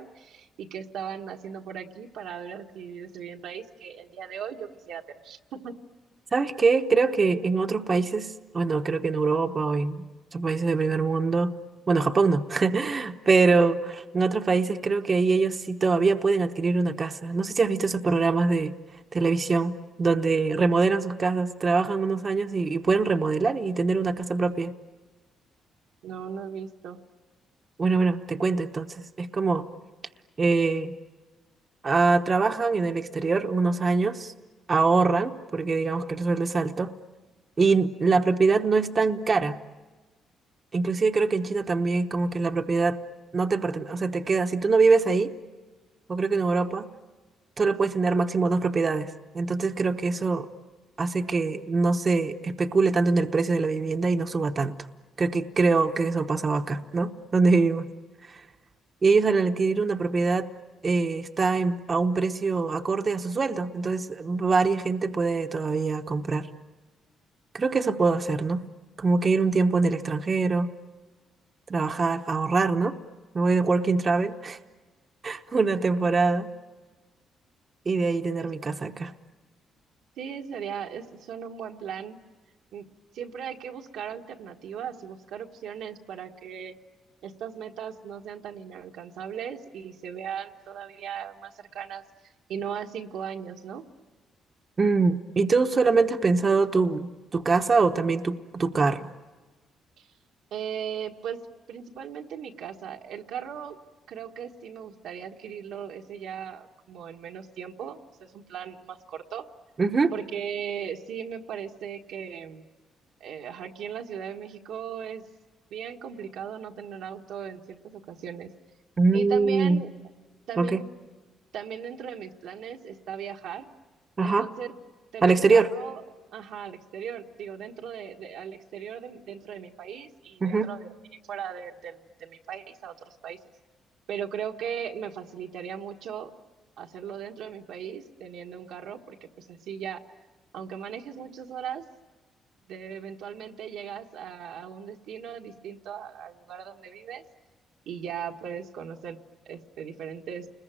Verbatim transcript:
y qué estaban haciendo por aquí para haber adquirido ese bien raíz que el día de hoy yo quisiera tener. ¿Sabes qué? Creo que en otros países, bueno, creo que en Europa o en otros países del primer mundo, bueno, Japón no, pero en otros países creo que ahí ellos sí todavía pueden adquirir una casa. No sé si has visto esos programas de televisión donde remodelan sus casas, trabajan unos años y, y pueden remodelar y tener una casa propia. No, no he visto. Bueno, bueno, te cuento entonces. Es como, eh, ah, trabajan en el exterior unos años, ahorran, porque digamos que el sueldo es alto, y la propiedad no es tan cara. Inclusive creo que en China también como que la propiedad no te pertenece, o sea, te queda, si tú no vives ahí, o creo que en Europa, solo puedes tener máximo dos propiedades. Entonces creo que eso hace que no se especule tanto en el precio de la vivienda y no suba tanto. Creo que, creo que eso pasaba acá, ¿no? Donde vivimos. Y ellos al adquirir una propiedad eh, está en- a un precio acorde a su sueldo. Entonces, varias gente puede todavía comprar. Creo que eso puedo hacer, ¿no? Como que ir un tiempo en el extranjero, trabajar, ahorrar, ¿no? Me voy de working travel una temporada y de ahí tener mi casa acá. Sí, sería, es, suena un buen plan. Mm, Siempre hay que buscar alternativas y buscar opciones para que estas metas no sean tan inalcanzables y se vean todavía más cercanas y no a cinco años, ¿no? Mm, ¿y tú solamente has pensado tu, tu casa o también tu, tu carro? Eh, pues principalmente mi casa. El carro creo que sí me gustaría adquirirlo ese ya como en menos tiempo, o sea, es un plan más corto, Ujú. porque sí me parece que eh, aquí en la Ciudad de México es bien complicado no tener auto en ciertas ocasiones. Y Mm, también, ok. también, también dentro de mis planes está viajar, Ajá. entonces Al tener un exterior. carro, ajá, al exterior, digo, dentro de, de- al exterior de- dentro de mi país y dentro de, Ujú. y fuera de, de- de mi país a otros países. Pero creo que me facilitaría mucho hacerlo dentro de mi país teniendo un carro, porque pues así ya, aunque manejes muchas horas, de- eventualmente llegas a, a un destino distinto a- al lugar donde vives y ya puedes conocer este, diferentes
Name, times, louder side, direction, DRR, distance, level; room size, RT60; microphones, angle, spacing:
voice 1, 0.0-5.7 26.0-27.0 78.4-78.5 80.2-82.2 82.7-82.8 83.1-86.8 87.2-92.0 92.5-93.8 100.0-100.1 100.5-101.4 101.7-103.8 104.1-109.5 110.1-112.7 113.2-115.2 115.7-118.5 119.1-119.9 120.5-120.9 121.5-123.7 124.2-124.7 125.1-126.0 126.3-130.9 131.3-133.4 134.1-136.3 136.8-140.0 140.5-141.9 142.7-147.2 147.9-149.2 149.4-150.5, right 8 dB, 80° right, 2 dB, 1.4 m, -38 dB
voice 2, 6.3-10.0 10.3-11.5 11.9-18.7 19.1-24.7 27.8-29.7 30.4-30.9 31.8-34.3 34.7-36.9 37.6-39.6 40.7-43.0 43.3-45.3 46.1-46.9 47.6-50.5 51.0-54.7 55.2-57.9 58.3-58.4 59.0-60.5 60.8-66.5 67.5-68.6 69.0-70.7 71.7-73.0 73.3-74.6 75.2-76.5 77.9-79.1 94.8-99.1 109.8-110.1 119.0-119.8 120.6-120.8 124.2-124.5 125.2-125.7 130.4-130.7, right 4 dB, 35° right, 5 dB, 1.0 m, -24 dB
30.0 x 21.0 x 9.1 m, 1.3 s
cardioid pair, 90°, 0 cm